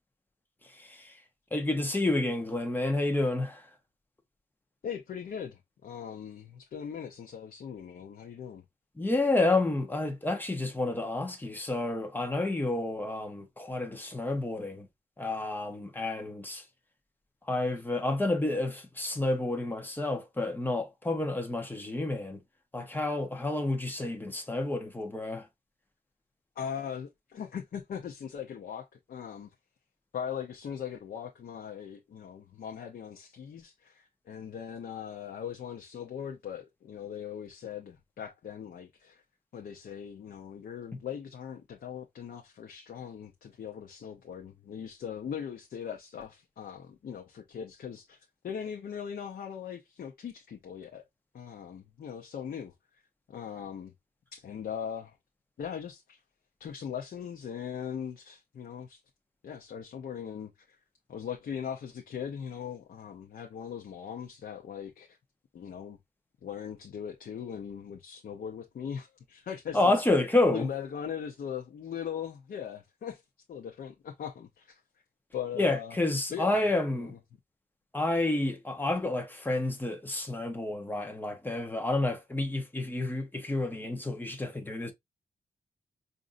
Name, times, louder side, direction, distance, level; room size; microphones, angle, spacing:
voice 1, 0.8-1.1 1.5-3.7 9.0-14.9 15.2-16.6 17.5-22.4 22.7-25.5 69.7-70.7 75.6-77.1 77.9-84.9, left 2 dB, 10° left, 0.7 m, -29 dB
voice 2, 4.8-8.6 26.6-29.5 30.1-39.2 39.5-51.1 51.3-53.0 53.3-53.9 54.3-55.1 55.6-56.2 56.6-59.0 59.4-60.8 61.1-65.2 65.5-66.0 66.4-70.0 70.5-73.2 73.5-74.8 75.3-76.0 76.3-76.6 76.9-77.2, left 8 dB, 65° left, 0.6 m, -40 dB
5.1 x 2.6 x 2.5 m
wide cardioid pair, 165°, 16 cm